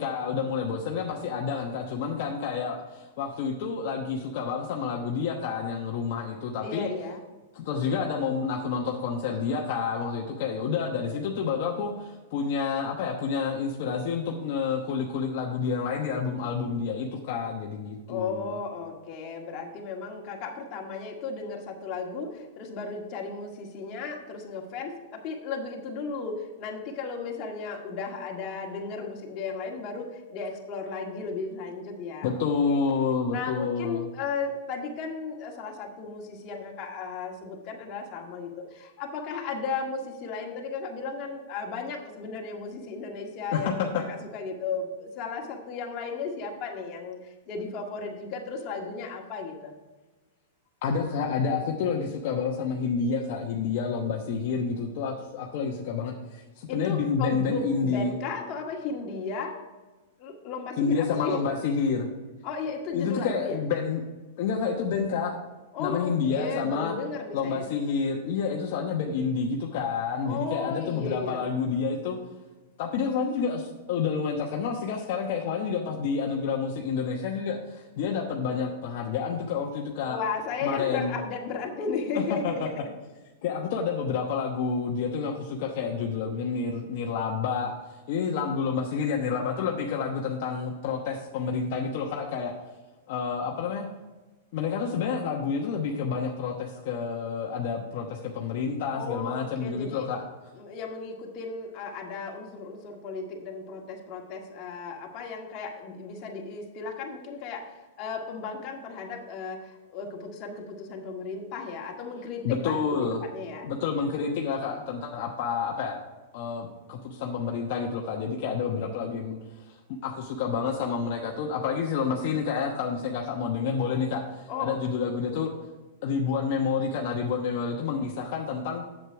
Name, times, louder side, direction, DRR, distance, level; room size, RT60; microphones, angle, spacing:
voice 1, 0.0-6.9 7.5-18.5 32.2-34.1 43.5-44.0 50.8-58.1 60.8-62.1 62.9-64.0 64.4-65.4 65.8-66.9 67.3-72.2 72.8-80.2 80.6-81.2 82.1-82.7 83.4-92.6 93.1-93.9 94.5-100.2 112.4-113.2 113.6-116.0 116.3-119.8 120.0-125.5 126.0-128.8, left 5 dB, 55° left, 0 dB, 1.0 m, -29 dB
voice 2, 6.6-7.2 18.1-32.8 33.3-49.7 56.7-59.6 60.2-61.4 62.4-63.6 65.7-67.7 70.2-71.4 80.1-82.8 98.9-100.1 100.6-113.7 124.5-124.8 125.2-125.4, left 4 dB, 40° left, 0 dB, 1.9 m, -35 dB
8.0 x 7.6 x 4.7 m, 1.2 s
hypercardioid pair, 135°, 0 cm